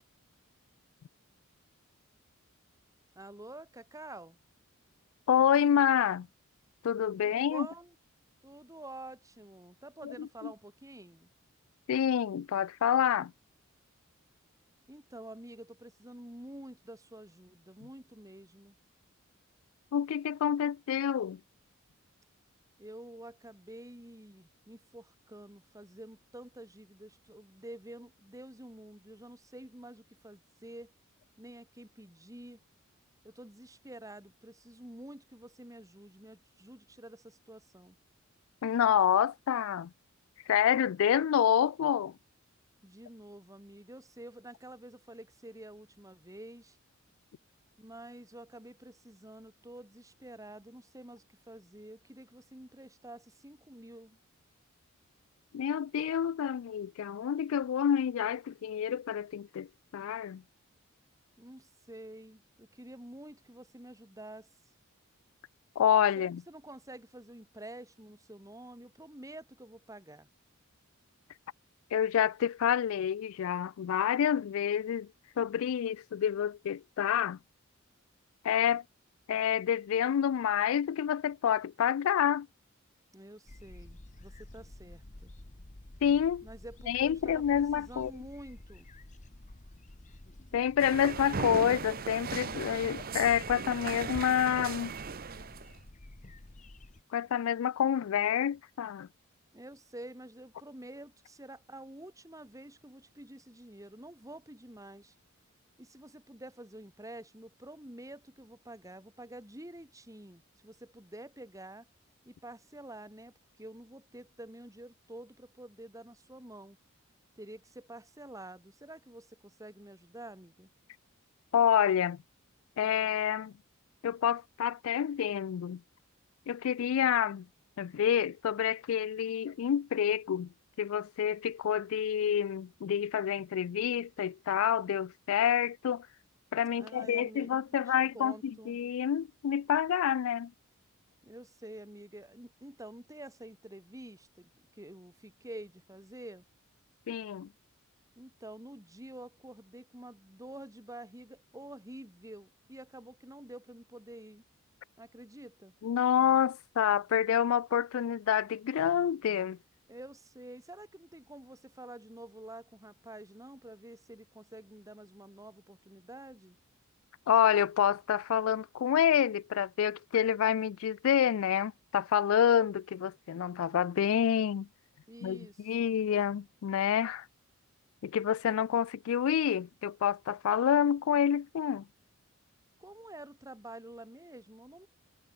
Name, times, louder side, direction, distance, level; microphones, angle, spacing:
voice 1, 3.1-4.4 7.2-7.9 8.4-11.3 14.9-18.8 22.8-30.9 31.4-32.6 33.2-38.0 42.8-46.8 47.8-54.2 61.4-64.5 66.1-70.3 83.1-85.3 86.4-88.9 99.5-105.1 105.8-111.9 112.2-116.8 117.4-120.7 136.8-138.8 141.2-146.4 148.2-154.4 155.0-155.7 159.9-166.6 175.1-175.6 182.8-184.9, right 1 dB, 15° right, 5.0 m, -49 dB
voice 2, 5.3-6.3 6.8-7.7 10.0-10.5 11.9-13.3 19.9-21.4 38.6-39.9 40.5-42.1 55.5-59.7 59.9-60.4 65.8-66.4 71.9-75.1 75.4-77.4 78.4-78.8 79.3-82.5 86.0-86.5 86.9-88.1 90.5-94.9 97.1-99.1 121.5-122.2 122.8-123.5 124.0-125.8 126.5-127.5 127.8-130.5 130.8-136.1 136.5-140.5 147.1-147.5 155.8-159.6 167.3-174.7 175.2-177.3 178.0-181.9, left 9 dB, 75° left, 0.3 m, -28 dB
sound 1, 83.5-97.0, left 1 dB, 35° left, 1.2 m, -51 dB
sound 2, 90.8-95.7, right 5 dB, 45° right, 0.7 m, -38 dB
head